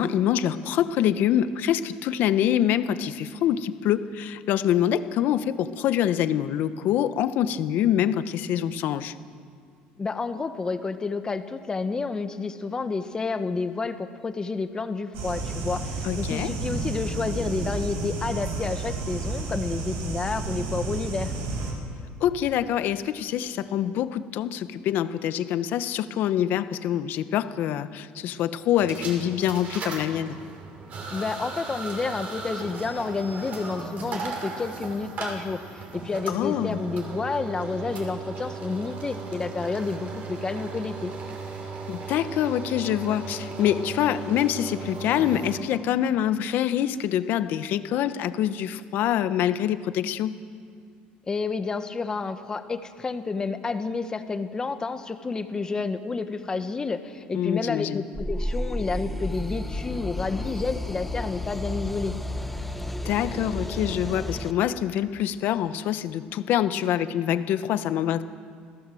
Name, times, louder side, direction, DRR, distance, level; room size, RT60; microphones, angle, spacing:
voice 1, 0.0-9.1 16.0-16.5 22.2-30.4 36.3-36.8 41.9-50.3 57.3-58.0 63.0-68.2, left 10 dB, 60° left, 12 dB, 1.1 m, -25 dB
voice 2, 10.0-21.3 31.1-41.1 51.3-62.1, left 4 dB, 20° left, 9 dB, 1.3 m, -30 dB
sound 1, 15.1-21.7, right 3 dB, 85° right, 6.7 m, -31 dB
sound 2, 28.7-45.6, right 4 dB, 45° right, 5.6 m, -37 dB
sound 3, 58.1-64.5, left 1 dB, 5° left, 1.1 m, -32 dB
27.0 x 16.5 x 7.8 m, 2.2 s
cardioid pair, 135°, 4 cm